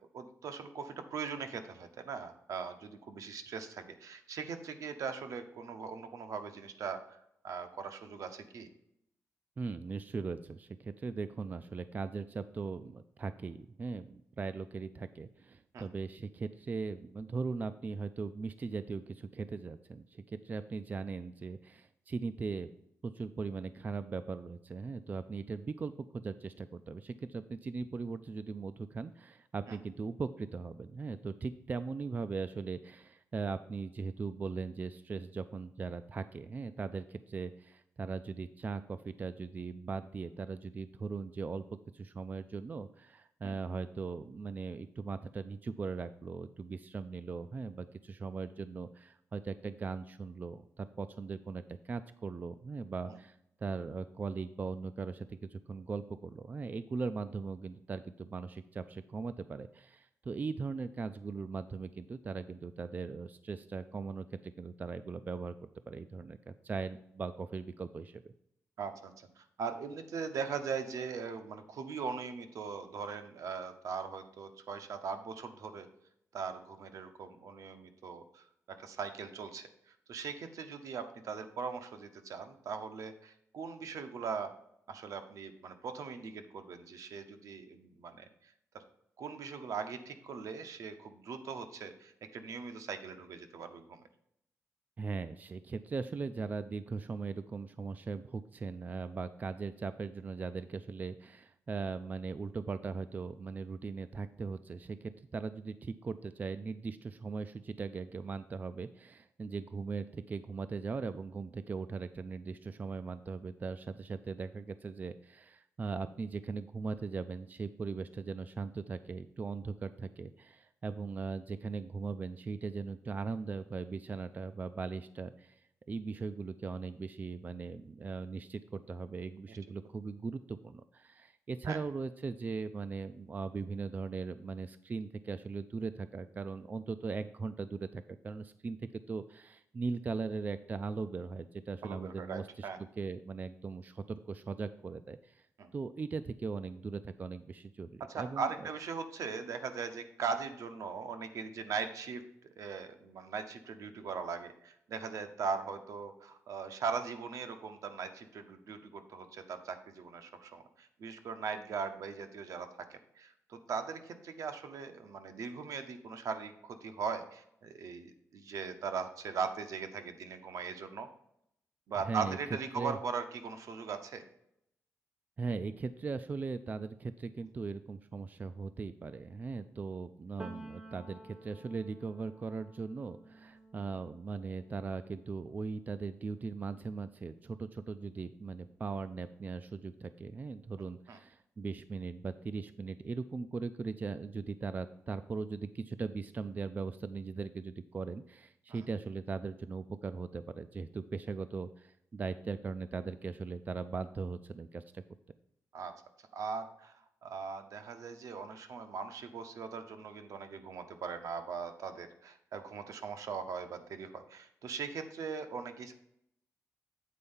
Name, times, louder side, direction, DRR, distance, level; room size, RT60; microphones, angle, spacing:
voice 1, 0.1-8.7 15.7-15.9 29.7-29.8 43.4-43.6 53.1-53.2 68.8-75.9 76.3-84.5 84.9-88.8 89.2-94.0 129.5-129.6 131.6-131.8 141.8-142.8 145.6-145.7 148.1-152.2 152.6-171.1 171.9-174.2 191.1-191.2 198.7-198.8 205.7-205.9 206.3-206.9 207.2-215.9, right 5 dB, 80° right, 8 dB, 0.8 m, -40 dB
voice 2, 9.6-22.7 23.0-65.6 65.9-68.3 95.0-125.6 125.9-142.7 143.0-145.5 145.7-148.7 172.0-172.4 172.7-173.0 175.4-205.0, right 4 dB, 30° right, 12 dB, 0.3 m, -39 dB
Piano, 180.4-188.0 188.4-189.9, right 2 dB, 15° right, 1.2 m, -54 dB
8.4 x 4.4 x 5.5 m, 0.76 s
wide cardioid pair, 130°, 5 cm